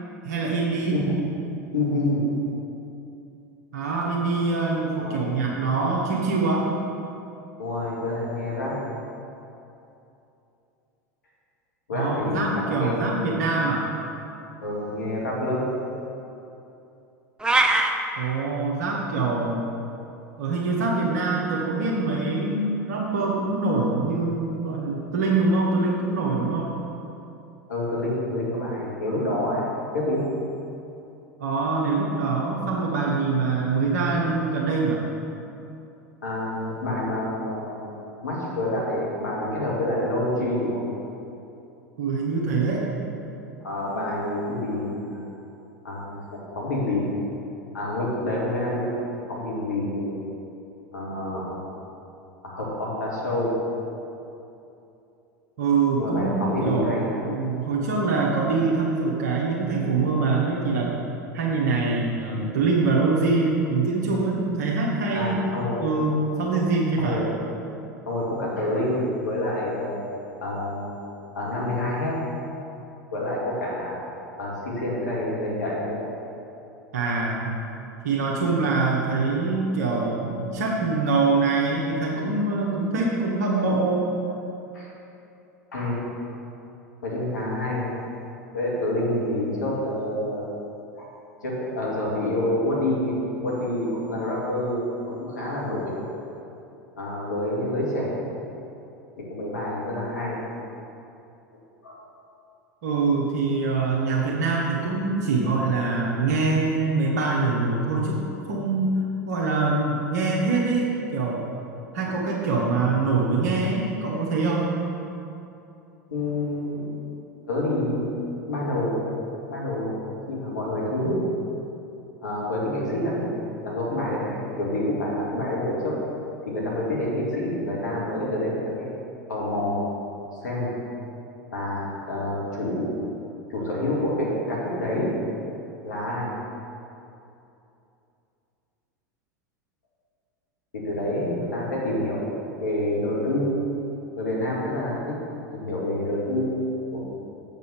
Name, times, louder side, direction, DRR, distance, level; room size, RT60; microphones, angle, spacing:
voice 1, 0.2-1.0 3.7-6.7 11.9-13.9 18.2-19.7 20.4-26.8 31.4-35.0 42.0-42.8 55.6-57.0 57.2-60.9 61.3-65.4 65.8-67.2 76.9-77.6 78.0-84.1 102.8-108.2 108.5-111.5 111.9-114.7, right 3 dB, 65° right, -3 dB, 1.0 m, -24 dB
voice 2, 1.7-2.2 5.0-5.4 7.6-8.8 11.9-13.1 14.6-15.7 27.7-30.2 36.2-38.0 38.2-40.8 43.6-45.3 45.8-47.1 47.7-49.0 49.3-50.2 50.9-51.6 52.4-53.5 56.0-57.2 65.1-65.8 67.0-67.3 68.1-70.0 70.4-70.9 71.3-72.2 73.1-74.0 74.4-76.0 84.7-84.9 85.7-86.0 87.0-87.9 88.5-90.5 91.0-91.1 91.4-95.9 97.0-98.2 99.2-100.5 101.8-102.0 116.1-116.9 117.5-118.2 118.5-119.0 119.5-120.0 120.3-121.2 122.2-123.3 123.6-126.0 126.5-128.9 129.3-129.8 130.4-130.7 131.5-132.9 133.5-135.1 135.8-136.3 140.7-142.3 142.6-143.5 144.2-145.2 145.5-146.5 146.9-147.0, left 1 dB, 75° left, -5 dB, 2.1 m, -27 dB
sound 1, 17.4-17.9, right 2 dB, 10° right, 0.6 m, -20 dB
7.4 x 5.5 x 6.6 m, 2.8 s
figure-of-eight pair, 80°, 10 cm